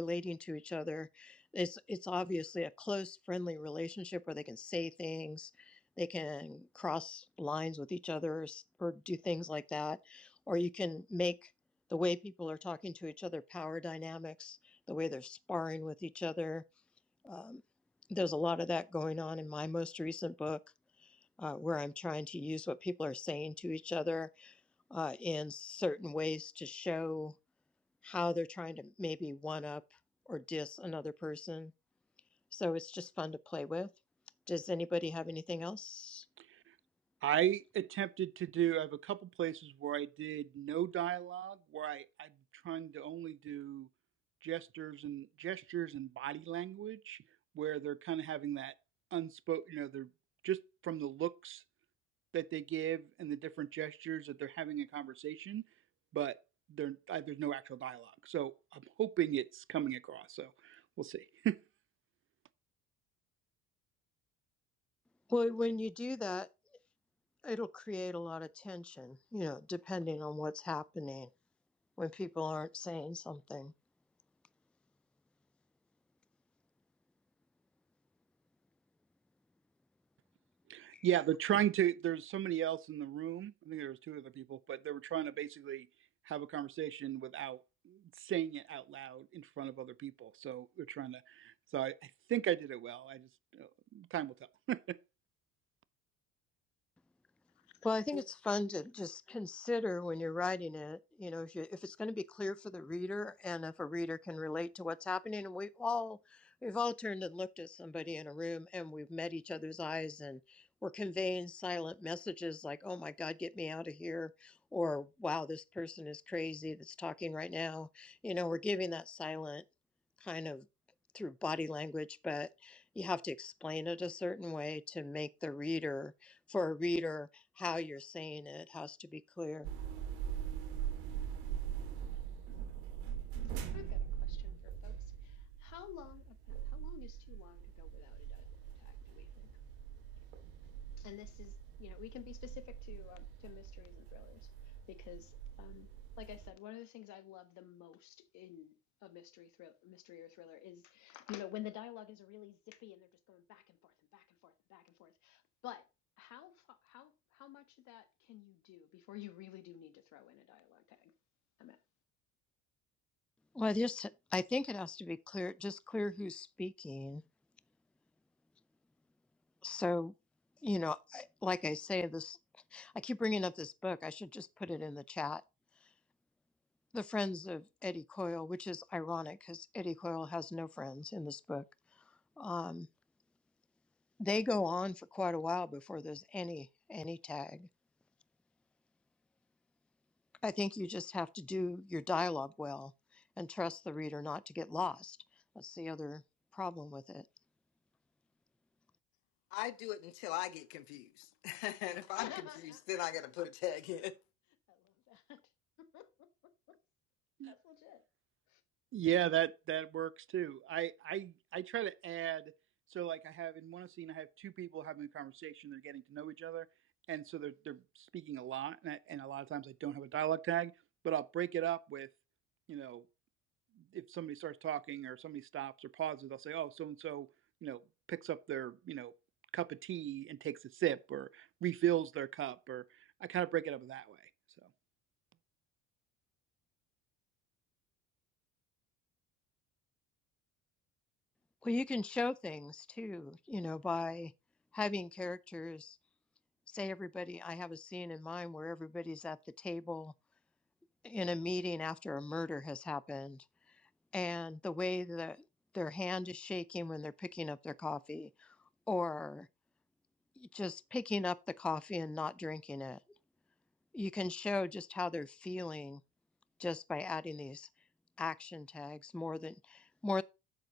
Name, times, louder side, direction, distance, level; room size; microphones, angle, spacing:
voice 1, 0.0-11.5 11.9-16.6 17.2-17.6 18.1-20.6 21.0-24.6 24.9-27.3 28.0-29.8 30.3-31.7 32.5-33.9 34.5-36.3 65.3-66.5 67.4-71.3 72.0-73.7 80.9-81.1 97.8-119.6 120.2-120.7 121.1-129.7 163.5-167.2 169.6-170.1 170.6-172.4 172.7-175.4 176.9-181.6 182.4-182.9 184.2-187.7 190.4-195.2 195.6-196.2 196.5-197.3 241.6-244.3 244.7-246.0 246.7-250.1 251.0-253.4 254.1-255.4 255.7-258.6 258.9-259.5 260.4-263.0 263.9-266.0 266.6-267.7 268.2-270.2, left 3 dB, 5° left, 0.4 m, -38 dB
voice 2, 37.2-42.3 42.6-43.9 44.4-47.2 47.5-48.7 49.1-50.1 50.4-51.6 52.3-55.6 56.1-56.4 56.7-61.6 80.7-85.9 86.3-87.6 87.8-93.3 93.5-94.3 94.7-95.0 207.4-207.5 208.9-212.4 212.9-216.7 217.1-217.8 218.1-220.7 221.0-222.1 222.7-223.0 223.9-227.3 227.6-227.8 228.1-229.1 229.5-232.8 233.2-234.2, right 11 dB, 40° right, 0.6 m, -37 dB
sound 1, 129.6-146.5, right 9 dB, 85° right, 2.2 m, -42 dB
voice 3, 133.4-139.5 141.0-145.9 146.2-155.9 156.2-161.1 161.6-161.8 202.2-202.8 204.7-205.4 205.8-206.3 206.7-206.8 207.5-208.0 208.5-208.6, left 14 dB, 65° left, 1.4 m, -52 dB
voice 4, 199.5-202.3 202.6-204.2, left 15 dB, 80° left, 0.8 m, -40 dB
10.5 x 7.6 x 2.9 m
hypercardioid pair, 70°, 32 cm